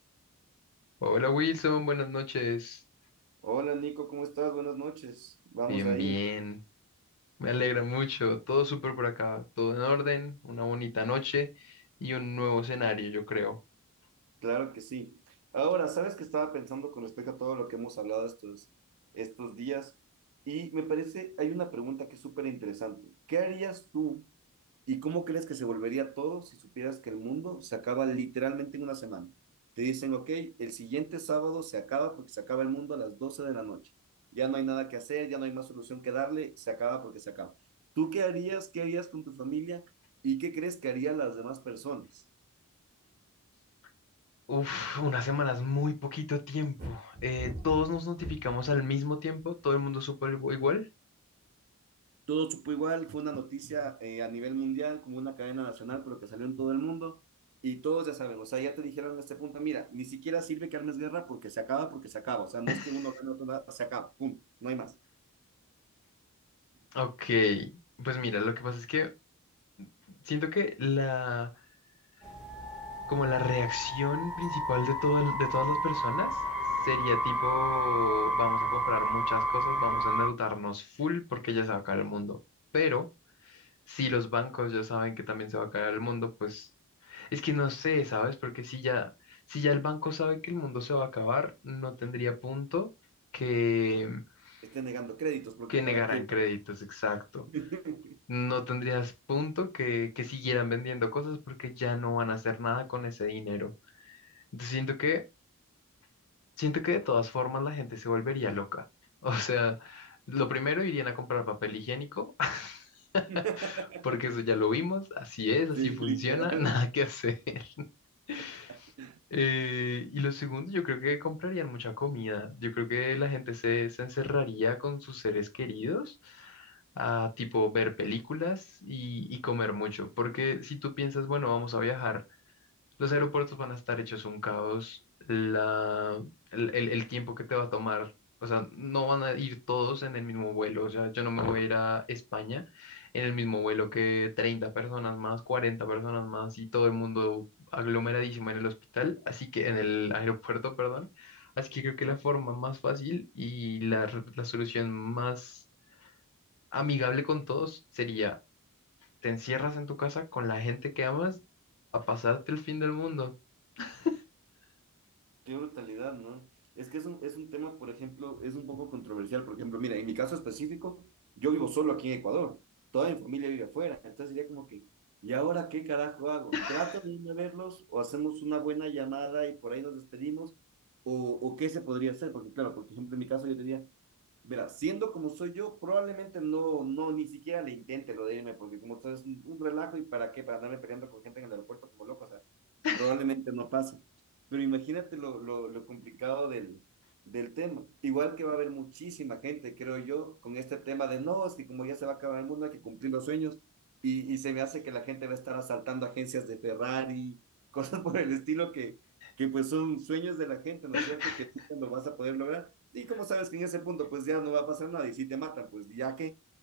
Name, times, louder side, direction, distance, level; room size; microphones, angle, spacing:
voice 1, 1.0-2.8 5.7-6.6 7.4-13.6 44.5-50.9 62.7-63.0 66.9-67.7 68.0-69.1 69.8-69.9 70.3-71.5 73.1-76.4 76.8-82.4 82.7-83.1 83.5-83.6 83.9-86.7 87.1-92.9 93.3-94.6 95.7-97.4 98.3-103.7 104.1-104.2 104.5-105.2 106.6-108.8 109.2-112.8 113.1-117.9 118.3-118.9 119.3-132.2 133.0-135.0 135.3-138.1 138.4-147.4 147.7-155.6 156.7-158.4 159.2-161.4 161.9-163.3 163.8-164.2 176.5-176.9 192.8-193.1 210.9-211.4, left 4 dB, 70° left, 0.5 m, -31 dB
voice 2, 3.4-6.2 14.4-15.2 15.5-18.6 19.1-19.9 20.5-24.3 24.9-29.3 29.8-33.8 34.3-37.5 38.0-39.9 40.2-42.1 52.3-57.2 57.6-65.0 94.6-96.2 97.5-98.2 113.3-114.1 115.7-116.7 118.7-119.2 152.0-152.1 165.5-166.5 166.8-171.1 171.4-172.6 172.9-174.8 175.2-180.5 181.1-183.9 184.4-192.4 193.0-194.0 194.5-196.8 197.3-203.6 204.0-207.4 207.7-208.9 209.4-211.3 211.7-216.3, right 7 dB, 70° right, 0.4 m, -34 dB
sound 1, 46.8-48.7 49.4-49.8, right 1 dB, 40° right, 0.7 m, -40 dB
sound 2, 72.2-80.3, right 1 dB, 5° right, 0.4 m, -31 dB
2.6 x 2.1 x 2.8 m
head